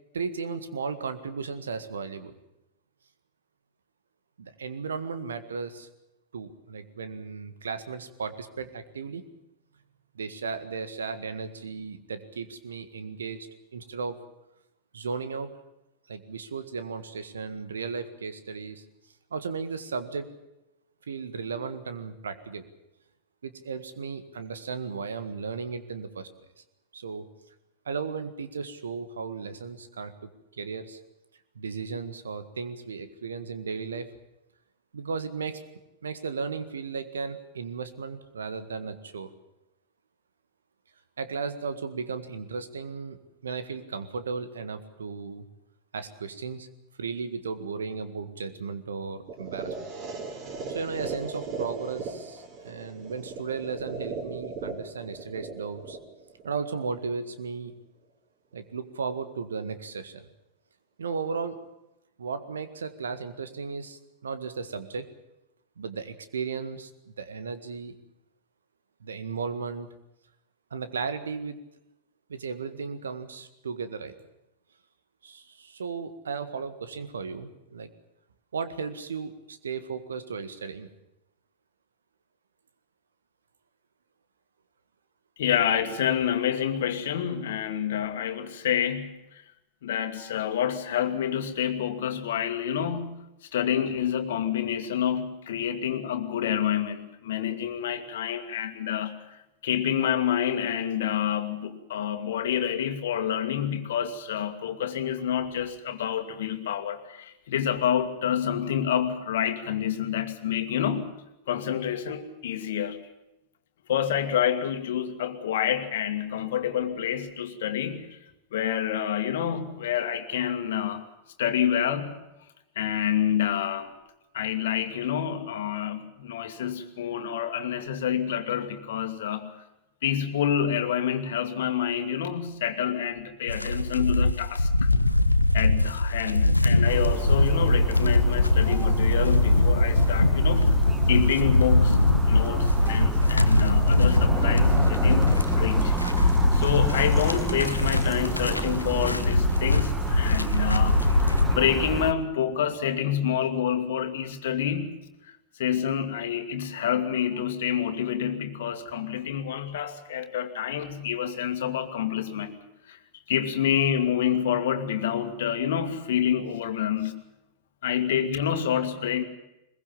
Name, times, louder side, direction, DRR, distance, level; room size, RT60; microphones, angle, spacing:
voice 1, 0.1-2.3 4.4-5.9 6.3-9.2 10.2-14.2 14.9-15.5 16.1-18.8 19.3-20.3 21.1-22.7 23.4-26.3 26.9-27.3 27.9-30.3 30.6-31.0 31.6-34.1 34.9-35.6 36.0-39.3 41.2-43.2 43.4-45.4 45.9-46.7 47.0-49.7 50.7-56.0 56.4-57.7 58.5-60.3 61.0-61.6 62.2-65.1 65.8-66.9 67.2-67.9 69.0-69.9 70.7-71.6 72.3-74.2 75.2-77.9 78.5-80.9, right 5 dB, 70° right, 11 dB, 1.8 m, -35 dB
sound 1, 49.3-57.3, right 4 dB, 40° right, 4.9 m, -38 dB
voice 2, 85.4-89.4 89.8-93.2 93.5-111.1 111.5-113.0 113.9-118.2 118.5-121.1 121.4-122.2 122.8-123.9 124.3-129.5 130.0-134.9 135.5-140.8 141.1-155.0 155.3-162.6 162.9-163.0 163.3-167.2 167.8-169.2, left 9 dB, 60° left, 8 dB, 2.1 m, -28 dB
sound 2, 133.5-151.5, left 2 dB, 85° left, 0.8 m, -22 dB
sound 3, 136.9-152.1, right 3 dB, 10° right, 1.6 m, -31 dB
22.0 x 21.5 x 7.3 m, 0.91 s
figure-of-eight pair, 90°, 0 cm